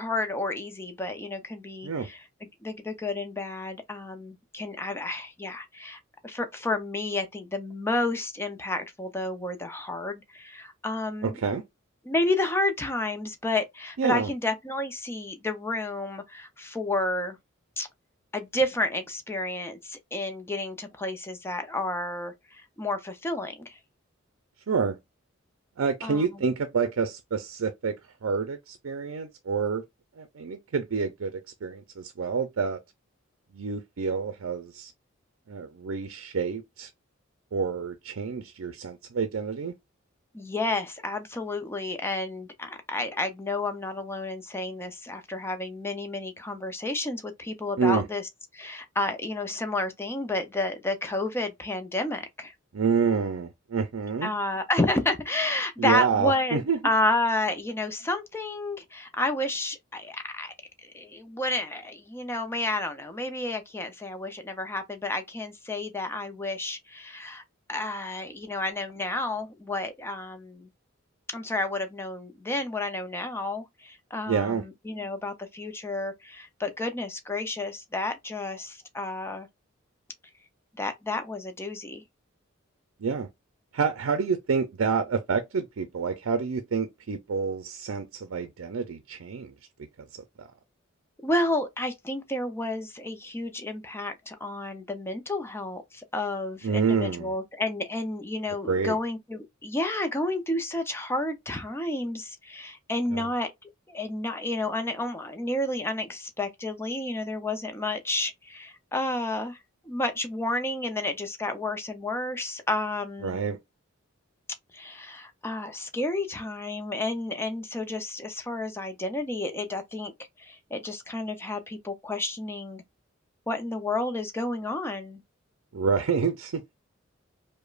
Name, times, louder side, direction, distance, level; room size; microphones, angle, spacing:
voice 1, 0.0-2.2 2.6-11.4 12.1-17.4 17.8-17.9 18.3-23.8 26.0-26.4 40.3-48.2 48.5-52.5 54.2-60.5 60.8-67.4 67.7-70.7 71.3-79.5 80.7-82.0 91.2-103.5 103.9-109.6 109.8-113.4 114.7-120.1 120.4-122.8 123.5-125.2, left 2 dB, 10° left, 0.5 m, -31 dB
voice 2, 11.2-11.6 14.0-14.3 24.7-25.0 25.8-27.9 28.2-29.8 30.2-32.8 33.5-34.9 35.5-36.9 37.5-39.7 47.8-48.1 52.7-54.3 55.8-56.8 74.3-74.7 83.0-83.3 83.7-89.5 90.0-90.5 96.6-97.3 98.7-99.0 103.1-103.3 113.2-113.6 125.7-126.6, right 5 dB, 85° right, 0.5 m, -28 dB
5.0 x 2.1 x 2.4 m
head